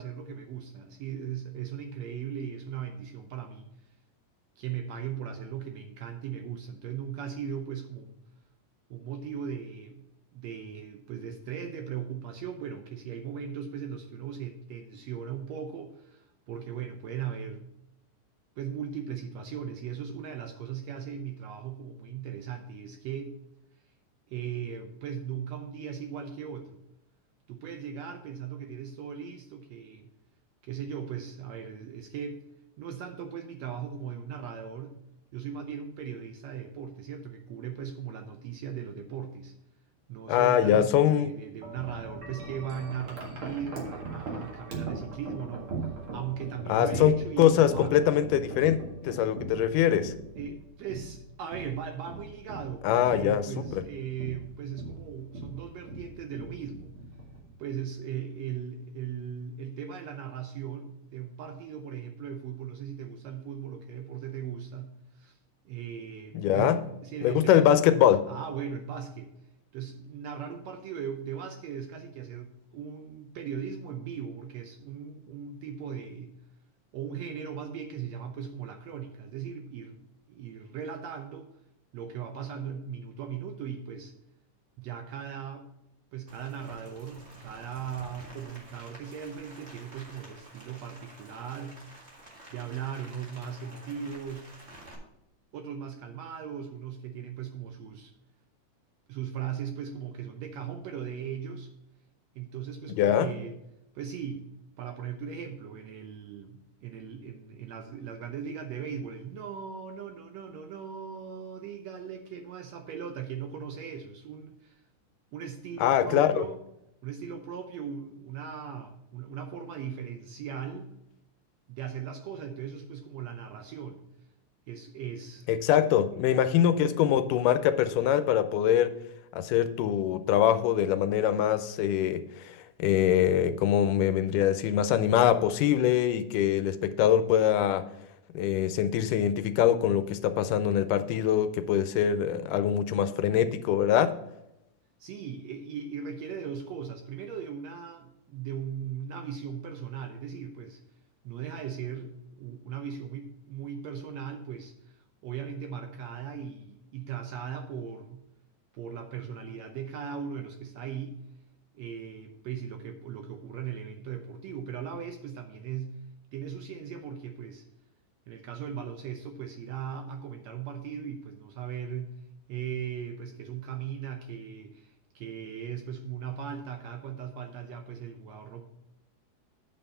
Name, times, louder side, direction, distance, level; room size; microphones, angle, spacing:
voice 1, 0.0-3.7 4.6-8.2 8.9-10.0 10.3-17.7 18.6-23.3 24.3-26.8 27.5-30.1 30.6-32.4 32.8-34.9 35.3-39.5 40.1-45.7 46.1-48.0 50.4-56.9 57.6-65.4 65.6-67.7 68.3-69.3 69.7-76.3 76.9-80.0 80.3-81.5 81.9-84.1 84.8-85.7 86.1-92.0 92.5-94.5 95.5-98.1 99.1-101.7 102.3-103.6 103.9-104.5 104.8-114.8 115.3-116.6 117.0-120.9 121.7-124.0 124.7-125.5 145.0-150.8 151.2-158.2 158.7-161.2 161.7-166.0 166.3-167.7 168.3-172.1 172.5-178.6, right 8 dB, 80° right, 1.5 m, -38 dB
voice 2, 40.3-41.3 46.7-50.1 52.8-53.8 66.3-66.8 67.2-68.3 103.0-103.3 115.8-116.4 125.5-128.9 129.3-137.8 138.3-144.2, left 10 dB, 85° left, 2.2 m, -24 dB
Wind chime, 41.6-57.8, right 3 dB, 45° right, 2.5 m, -40 dB
Rain, 86.3-94.9, right 1 dB, 30° right, 1.5 m, -51 dB
8.5 x 5.6 x 5.5 m
omnidirectional pair, 3.7 m